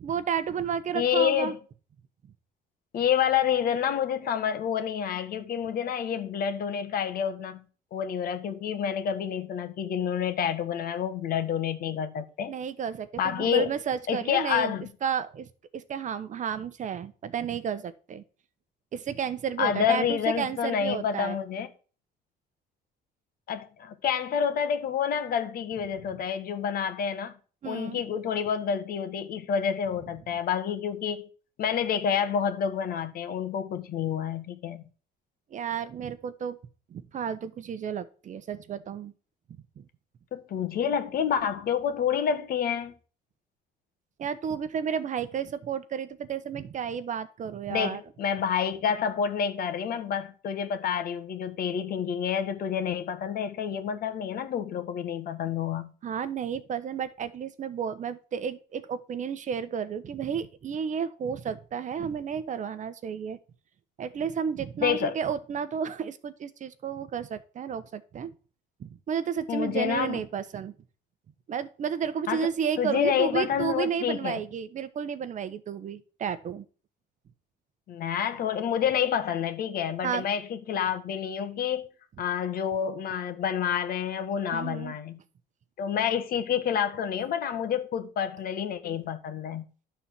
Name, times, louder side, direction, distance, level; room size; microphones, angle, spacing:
voice 1, 0.0-1.5 12.5-14.7 15.0-15.5 15.7-18.2 18.9-21.4 27.6-28.0 35.5-36.6 36.9-39.1 39.8-39.9 44.2-48.0 56.0-63.4 64.0-68.3 68.8-70.7 71.5-76.6 80.0-80.3 84.5-84.9, right 7 dB, 45° right, 1.1 m, -32 dB
voice 2, 0.9-1.6 2.9-7.6 7.9-12.5 13.2-13.7 14.1-14.8 19.6-21.7 23.5-27.3 27.6-31.3 31.6-34.8 40.3-42.9 47.7-55.9 64.8-65.1 69.5-70.2 72.3-72.5 72.8-74.4 77.9-81.9 82.2-85.2 85.8-89.6, left 8 dB, 60° left, 1.7 m, -28 dB
11.5 x 4.3 x 7.6 m
cardioid pair, 110°, 17 cm